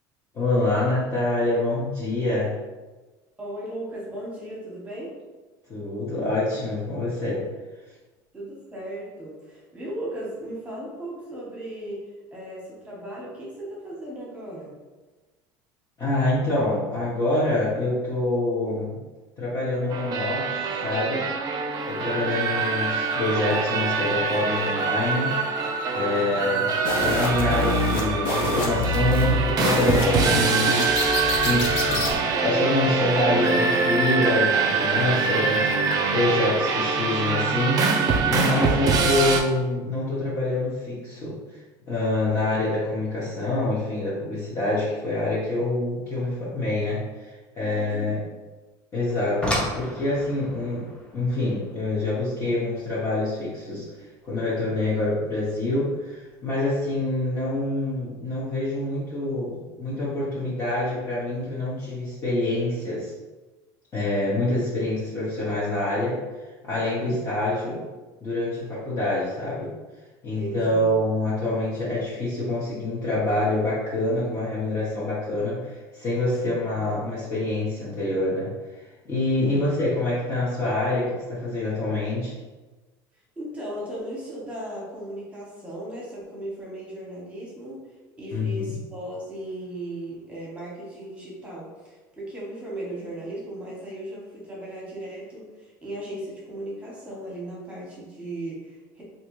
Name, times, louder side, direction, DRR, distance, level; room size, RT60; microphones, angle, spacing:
voice 1, 0.3-2.5 5.7-7.5 16.0-19.0 19.4-20.6 20.8-21.3 21.9-25.4 25.9-30.9 31.3-32.0 32.4-41.6 41.9-48.2 48.9-50.9 51.1-63.1 63.9-66.2 66.6-67.9 68.2-69.7 70.2-82.3 88.3-88.7, left 2 dB, 35° left, -9 dB, 1.0 m, -26 dB
voice 2, 3.4-5.1 8.3-12.0 12.3-14.8 47.6-48.3 70.3-71.0 76.4-76.9 79.3-79.6 83.4-87.8 88.2-99.0, right 1 dB, 15° right, -4 dB, 1.2 m, -37 dB
sound 1, 19.9-39.4, right 4 dB, 40° right, 0.5 m, -24 dB
sound 2, 26.8-32.1, left 2 dB, 70° left, 0.7 m, -26 dB
sound 3, 49.1-54.2 55.5-55.6 56.2-56.5 56.8-56.9, equal, 10° left, 0.7 m, -34 dB
3.3 x 2.7 x 3.1 m, 1.2 s
supercardioid pair, 125°, 10 cm